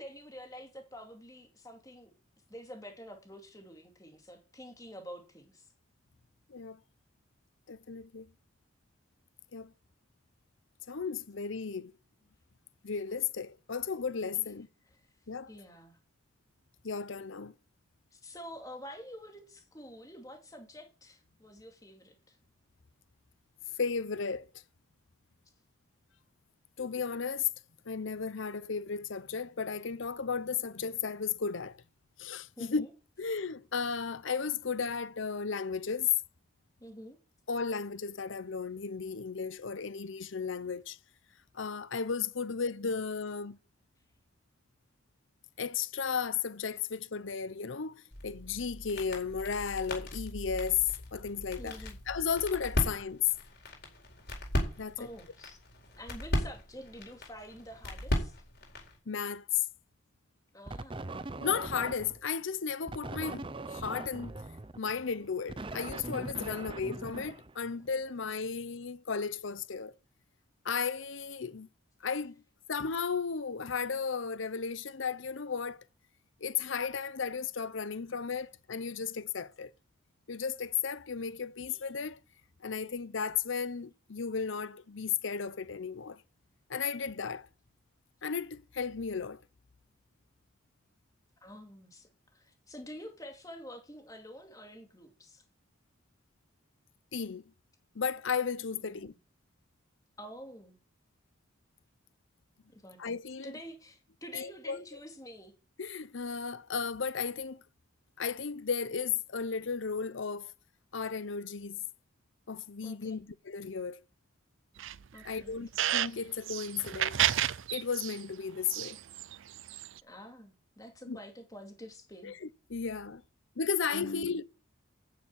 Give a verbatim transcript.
then you realize that probably something, there's a better approach to doing things or thinking about things. Yep, definitely. Yep. Sounds very realistic. Also, a good lesson. Yep. Yeah. Your turn now. So, uh, while you were in school, what subject was your favorite? Favorite. To be honest, I never had a favorite subject, but I can talk about the subjects I was good at. Mm-hmm. Uh, I was good at uh, languages, Mm-hmm. all languages that I've learned, Hindi, English, or any regional language. Uh, I was good with the extra subjects which were there, you know, like G K or morale or E V S or things like that. Mm-hmm. I was also good at science. That's it. Oh. And which subject did you find the hardest? Maths. Ah. Not hardest. I just never put my heart and mind into it. I used to always run away from it until my college first year. I I somehow had a revelation that you know what, it's high time that you stop running from it and you just accept it. You just accept, you make your peace with it, and I think that's when you will not be scared of it anymore. And I did that, and it helped me a lot. Oh, so, so do you prefer working alone or in groups? Team, but I will choose the team. Oh, got I it. feel Today, today you didn't teamwork. choose me. Uh, uh, but I think I think there is a little role of our energies of we being Okay, together here. I okay. don't think it's a coincidence. It was meant to be this way. Ah, that's a quite a positive spin. Yeah. Because I feel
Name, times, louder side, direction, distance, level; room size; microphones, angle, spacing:
voice 1, 0.0-2.1 2.5-5.7 14.3-14.5 14.8-15.1 15.5-16.0 18.1-22.4 32.6-32.9 36.8-37.2 51.6-52.0 55.0-55.6 55.9-58.4 60.5-61.1 66.7-66.8 91.4-95.4 98.8-99.2 100.2-100.8 102.7-103.0 103.4-105.5 112.8-113.2 115.1-115.6 120.0-122.3 124.0-124.2, equal, 15° left, 2.5 m, -48 dB
voice 2, 7.7-8.3 9.5-9.7 10.9-11.9 12.8-14.7 15.3-15.5 16.8-17.5 23.7-24.5 26.8-27.5 27.9-31.8 32.2-32.9 33.2-36.1 37.5-41.0 41.5-43.6 45.6-50.8 51.1-51.8 52.1-53.3 54.8-55.1 59.1-59.6 61.4-64.4 64.8-69.9 70.6-71.7 72.0-72.4 72.7-75.8 76.4-79.7 80.3-82.2 82.6-86.2 86.7-87.5 88.2-89.4 97.1-97.5 97.9-99.1 103.0-103.6 104.3-104.8 105.8-107.6 108.2-110.5 110.9-111.8 112.5-114.0 115.2-117.3 117.7-119.0 121.1-121.2 122.2-123.2 123.6-124.4, left 6 dB, 70° left, 0.7 m, -34 dB
sound 1, 48.1-59.0, equal, 50° left, 4.4 m, -37 dB
sound 2, 60.7-62.3 62.9-68.0, right 2 dB, 25° right, 0.6 m, -41 dB
sound 3, 114.8-116.1 116.5-118.2 118.7-120.0, right 11 dB, 75° right, 0.5 m, -31 dB
10.5 x 7.0 x 8.8 m
head